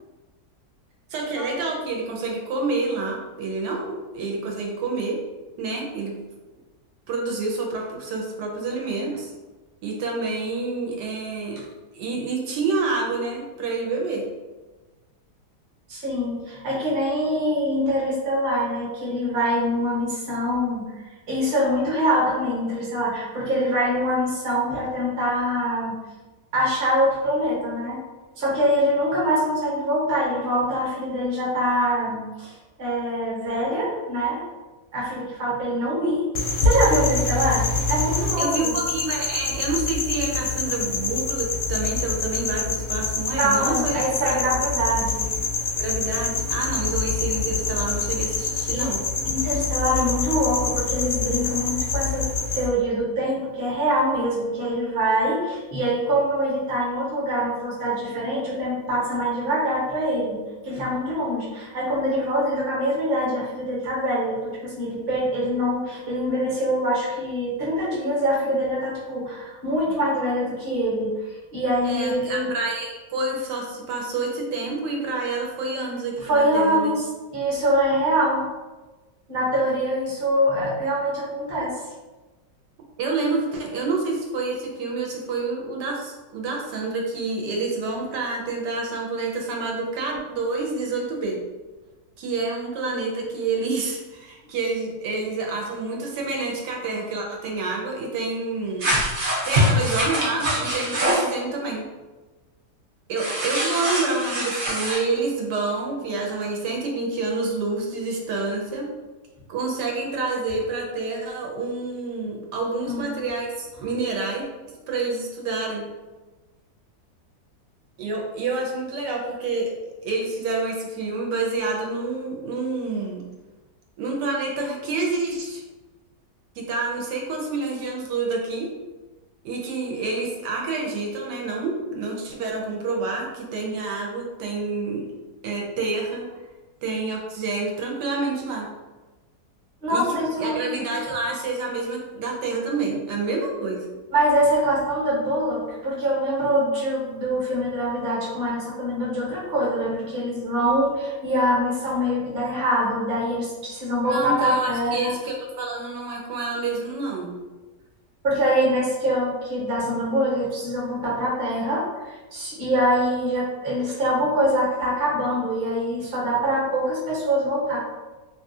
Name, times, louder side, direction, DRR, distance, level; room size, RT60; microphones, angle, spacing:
voice 1, 1.1-5.2 5.6-6.1 7.1-9.3 9.8-11.6 11.9-14.2 38.4-43.9 44.2-44.5 45.8-49.0 71.8-76.9 83.0-91.4 92.2-98.9 99.5-101.8 103.1-108.9 109.5-114.4 114.9-115.8 118.0-119.7 120.0-123.2 124.0-125.6 126.6-128.7 129.4-135.1 135.4-136.3 136.8-138.7 139.9-140.0 140.4-143.9 154.1-157.3, right 3 dB, 90° right, 0 dB, 1.2 m, -28 dB
voice 2, 15.9-26.0 26.5-28.0 28.4-34.4 34.9-36.3 36.6-38.7 43.3-45.3 48.7-71.2 71.5-72.5 76.2-77.1 77.3-78.5 79.3-81.8 112.9-113.1 139.8-141.0 144.1-155.1 158.2-167.8, equal, 40° right, -5 dB, 0.9 m, -24 dB
sound 1, 36.4-52.7, left 4 dB, 70° left, 0.8 m, -26 dB
sound 2, 98.8-101.3 103.1-105.0, equal, 65° right, 0.5 m, -24 dB
2.8 x 2.3 x 2.6 m, 1.2 s
omnidirectional pair, 1.8 m